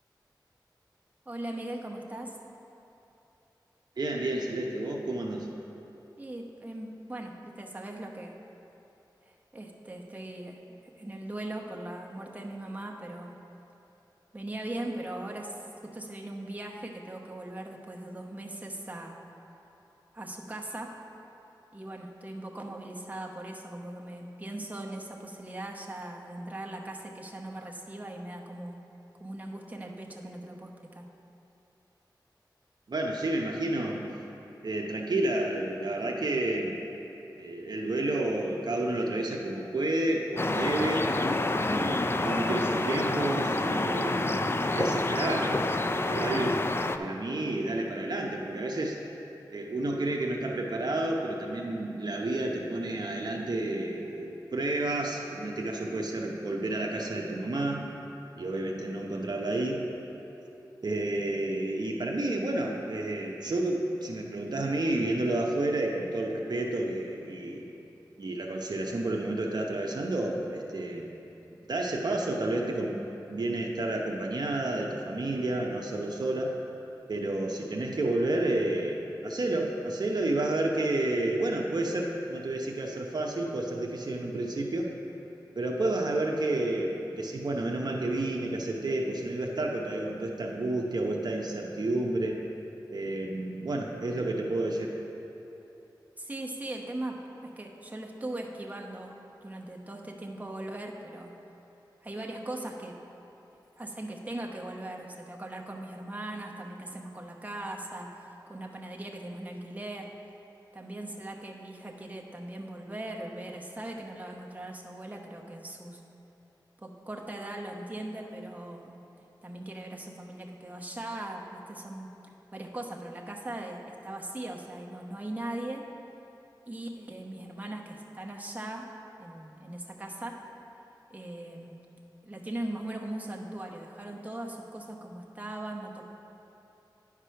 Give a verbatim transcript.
Hola Miguel, ¿cómo estás? Bien, bien, Celeste. ¿Vos cómo andás? Y em, bueno, viste, sabes lo que este, estoy en el duelo por la muerte de mi mamá, pero venía bien, pero ahora s- justo se viene un viaje que tengo que volver después de dos meses a, a su casa. Y bueno, estoy un poco movilizada por eso, como que me pienso en esa posibilidad ya de entrar a la casa y que ya no me reciba y me da como, como una angustia en el pecho que no te lo puedo explicar. Bueno, sí, me imagino. Eh, tranquila, la verdad que eh, el duelo cada uno lo atraviesa como puede. Hay algunos que son muy extremadamente fuertes y, y aceptar igual para mí y darle para adelante, porque a veces eh, uno cree que no está preparado, pero también la vida te pone adelante pruebas. En este caso puede ser volver a la casa de tu mamá y obviamente no encontrarla ahí. Eh, y para mí, bueno, eh, yo, si me preguntás a mí, viéndolo de afuera y con todo el respeto que- y, y la consideración por el momento que estás atravesando, este, da ese paso, tal vez te conviene estar acompañada de tu familia, no hacerlo sola, pero si tenés que volver, eh, hacelo, hacelo y vas a ver que, bueno, puede ser, no te voy a decir que va a ser fácil, puede ser difícil en un principio, pero después vas a ver que decís, bueno, menos mal que vine, que acepté, pues si no iba a estar con toda toda esta angustia o esta incertidumbre. Eh, bueno, es lo que te puedo decir. Sí, sí, el tema es que yo lo estuve esquivando durante todo este tiempo a volver, pero hay varias cosas que hacen que tenga que volver. O sea, tengo que hablar con mis hermanas, también qué hacemos con la casa, con una panadería que tiene un alquiler. También se da que mi hija quiere también volver, ver, sabe que no la va a encontrar a su abuela, creo que en su po- corta edad lo entiende, pero también quiere ver a su familia que quedó allá, viste, son varias cosas, pero la casa eh, está vacía, o sea, y no, no hay nadie. Y eh, mis hermanas que están allá, en, en esa casa, eh, la tienen más o menos como un santuario. Dejaron todas sus cosas como estaban, no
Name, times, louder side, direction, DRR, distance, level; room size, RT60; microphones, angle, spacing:
voice 1, 1.3-2.4 6.2-8.3 9.3-10.6 11.0-13.3 14.3-19.2 20.1-20.9 21.7-28.8 29.2-31.1 96.2-99.1 99.4-101.3 102.0-103.0 103.8-110.1 110.7-116.0 116.8-118.9 119.4-122.1 122.5-125.9 126.7-128.9 129.2-130.4 131.1-131.8 132.2-136.1, right 1 dB, 20° right, -1 dB, 0.9 m, -39 dB
voice 2, 4.0-5.5 32.9-34.0 34.6-36.8 37.4-41.1 41.7-45.6 46.0-46.6 47.0-49.0 49.5-57.9 58.4-59.8 60.8-67.7 68.2-71.1 71.7-73.0 73.3-76.6 77.1-84.9 85.6-92.4 92.9-94.9, right 2 dB, 60° right, 0 dB, 0.7 m, -30 dB
sound 1, 40.4-47.0, left 2 dB, 30° left, 0.4 m, -28 dB
10.0 x 4.8 x 5.7 m, 2.9 s
wide cardioid pair, 60°, 8 cm